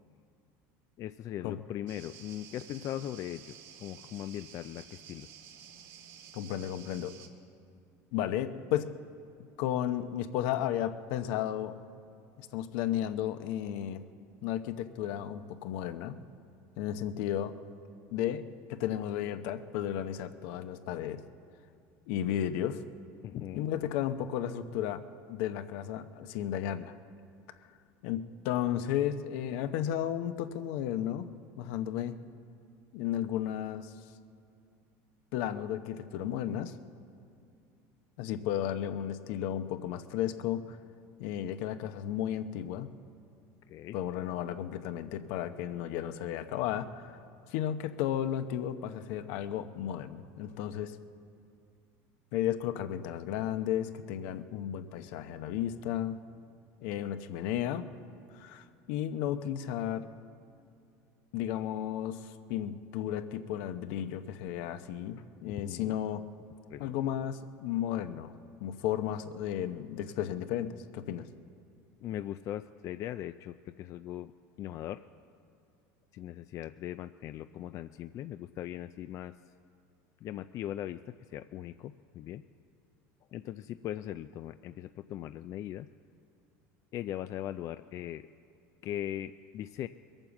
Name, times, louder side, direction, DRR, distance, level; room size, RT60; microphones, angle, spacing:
voice 1, 1.0-5.3 23.2-23.7 43.7-44.0 65.5-66.0 66.7-67.0 72.0-74.3 74.6-75.0 76.1-79.3 80.2-82.4 83.3-85.9 86.9-88.3 88.8-89.9, left 12 dB, 45° left, 11 dB, 0.3 m, -39 dB
sound 1, 1.9-7.3, right 8 dB, 65° right, 1.8 m, -52 dB
voice 2, 6.3-7.1 8.1-8.9 9.6-11.7 12.4-14.0 14.4-16.1 16.8-17.5 18.1-18.4 18.7-21.2 22.1-22.8 23.5-25.0 25.3-27.0 28.0-31.3 31.6-32.2 32.9-33.9 35.3-36.7 38.2-40.8 41.2-42.9 43.9-47.2 47.5-51.0 52.3-56.2 56.8-57.9 58.3-60.1 61.3-66.2 66.8-68.3 68.6-71.3, left 11 dB, 70° left, 9 dB, 0.8 m, -33 dB
21.5 x 9.0 x 7.2 m, 2.5 s
supercardioid pair, 125°, 8 cm